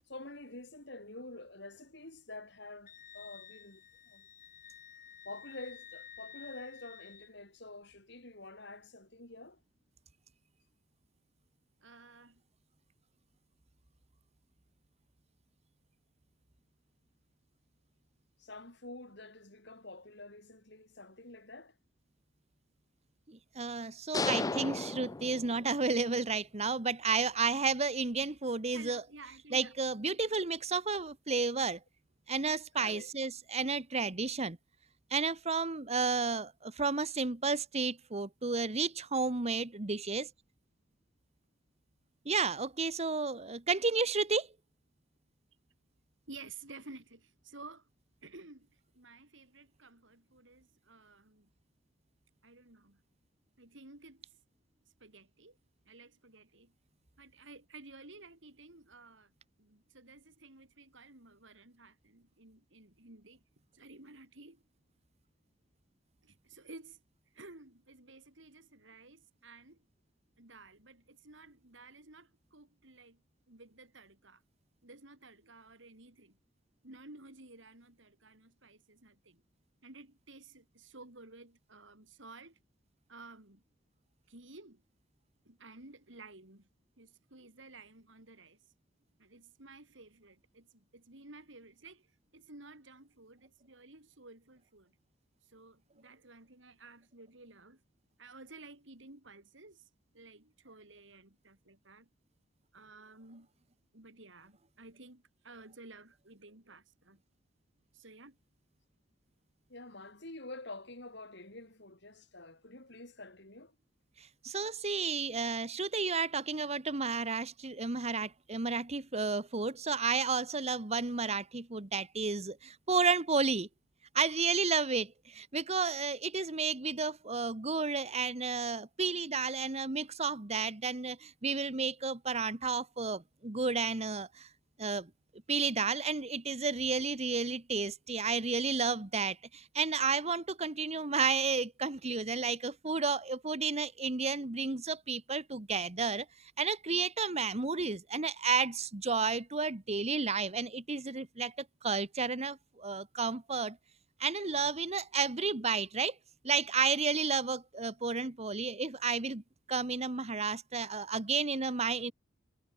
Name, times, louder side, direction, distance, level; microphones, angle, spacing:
voice 1, 0.1-4.3 5.2-9.6 18.4-21.7 32.8-33.1 109.7-113.7, left 2 dB, 65° left, 7.6 m, -47 dB
Wind instrument woodwind instrument, 2.9-7.3, left 9 dB, 45° left, 5.8 m, -52 dB
voice 2, 11.8-12.4 28.7-30.4 46.3-47.9 48.2-48.7 48.9-51.5 52.4-53.0 53.6-54.2 55.0-55.6 55.9-56.7 57.2-59.3 59.6-63.4 63.7-64.6 66.2-67.0 67.3-69.8 70.4-74.4 74.8-76.4 76.8-79.4 79.8-82.6 83.1-83.6 84.3-84.8 85.4-86.7 87.0-88.6 89.2-92.1 92.3-95.0 95.5-97.8 98.2-99.9 100.1-102.1 102.7-103.5 103.9-107.2 107.9-108.4, right 3 dB, 80° right, 4.4 m, -54 dB
voice 3, 23.3-29.0 29.5-31.8 32.3-34.6 35.1-40.3 42.2-44.5 114.2-123.7 124.1-134.5 134.8-135.1 135.5-153.8 154.2-156.1 156.4-159.4 159.7-162.1, right 4 dB, 35° right, 1.3 m, -32 dB
sound 1, 24.1-26.0, left 3 dB, 20° left, 0.4 m, -34 dB
head